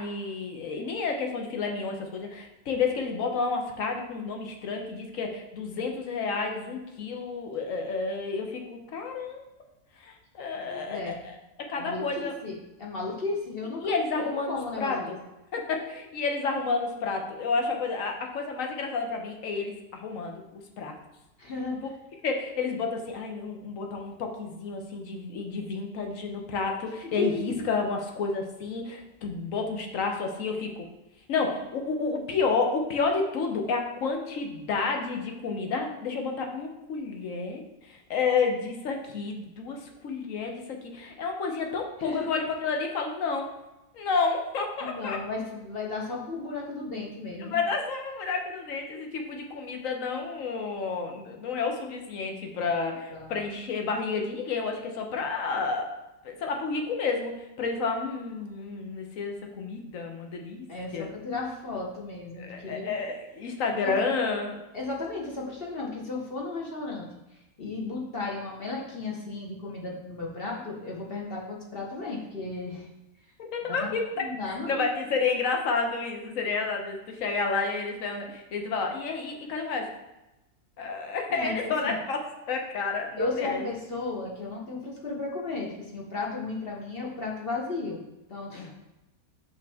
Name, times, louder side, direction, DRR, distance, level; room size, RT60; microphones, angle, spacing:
voice 1, 0.0-9.4 10.0-12.3 13.8-15.2 15.5-20.9 22.2-30.9 31.3-40.6 40.9-43.5 43.9-45.2 47.4-55.9 56.2-60.7 60.9-61.1 62.4-64.6 73.4-74.0 74.4-79.9 80.8-83.6 88.6-88.7, left 4 dB, 65° left, 3 dB, 1.2 m, -30 dB
voice 2, 10.6-11.2 11.8-15.1 21.4-21.8 27.0-27.7 42.0-42.3 44.8-47.6 52.6-52.7 53.1-53.4 60.7-63.0 63.7-64.2 64.7-67.1 67.3-72.9 73.8-73.9 74.2-74.8 81.3-81.5 81.8-81.9 83.2-88.0 88.3-88.7, left 3 dB, 45° left, -2 dB, 1.1 m, -34 dB
6.0 x 5.5 x 3.5 m, 0.98 s
omnidirectional pair, 1.6 m